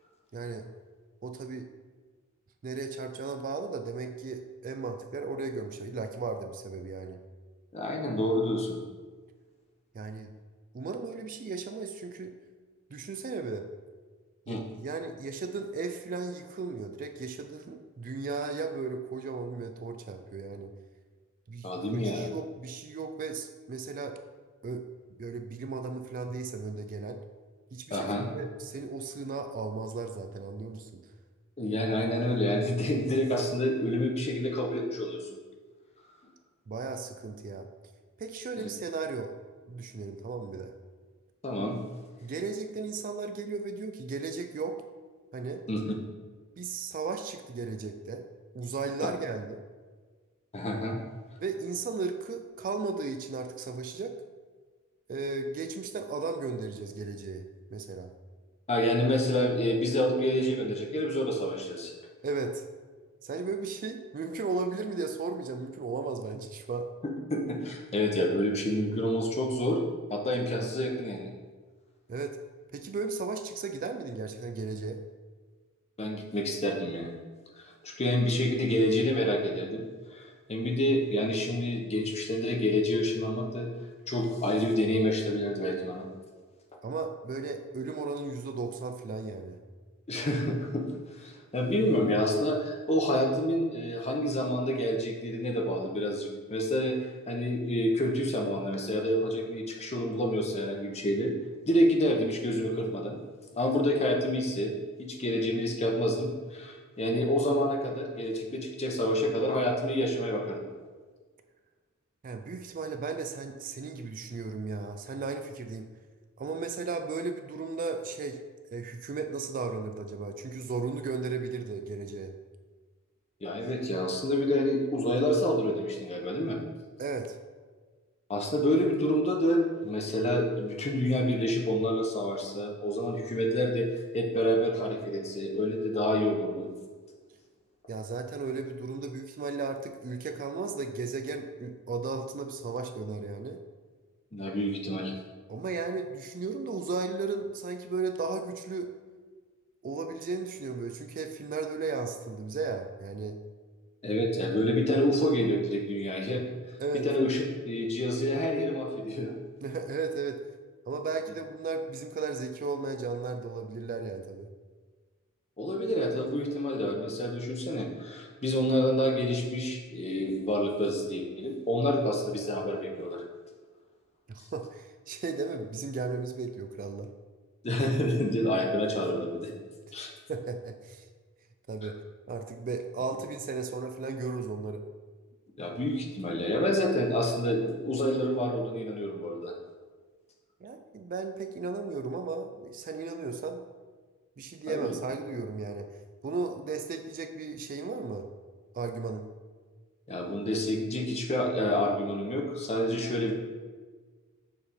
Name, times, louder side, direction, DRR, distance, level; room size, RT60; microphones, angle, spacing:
voice 1, 0.3-0.7 1.2-1.7 2.6-7.2 9.9-10.3 10.7-12.4 12.9-13.7 14.5-20.7 21.5-24.2 24.6-24.8 25.2-27.2 27.7-31.1 36.7-37.7 38.2-39.3 39.7-40.7 42.2-44.9 45.3-45.6 46.6-48.2 48.5-49.6 51.4-54.2 55.1-57.4 57.7-58.1 62.2-62.6 63.2-66.9 72.1-72.4 72.7-75.0 86.8-89.6 112.2-115.9 116.4-118.4 118.7-122.3 127.0-127.4 137.9-143.6 145.5-148.9 149.8-153.4 156.8-157.1 159.6-160.4 160.9-164.5 174.3-177.1 179.9-180.0 180.3-181.0 181.7-182.0 182.3-184.8 190.6-193.7 194.4-195.9 196.2-198.3 198.7-199.3, right 4 dB, 40° right, 8 dB, 0.3 m, -35 dB
voice 2, 7.7-8.8 14.5-14.6 21.6-22.3 27.9-28.3 31.6-35.3 38.6-38.7 41.4-41.8 45.7-45.9 50.5-51.0 58.7-61.9 67.0-69.8 70.1-71.3 76.0-77.1 77.8-79.8 80.1-83.7 84.1-86.1 90.1-90.9 91.2-97.0 97.3-101.3 101.7-103.2 103.6-104.7 105.0-110.7 123.4-126.6 128.3-133.9 134.1-136.7 144.3-145.1 154.0-156.4 156.9-159.3 165.6-173.2 177.6-179.5 179.9-180.1 185.6-189.5 194.7-195.0 200.1-203.3, equal, 30° left, 1 dB, 0.8 m, -28 dB
6.8 x 3.4 x 4.2 m, 1.4 s
head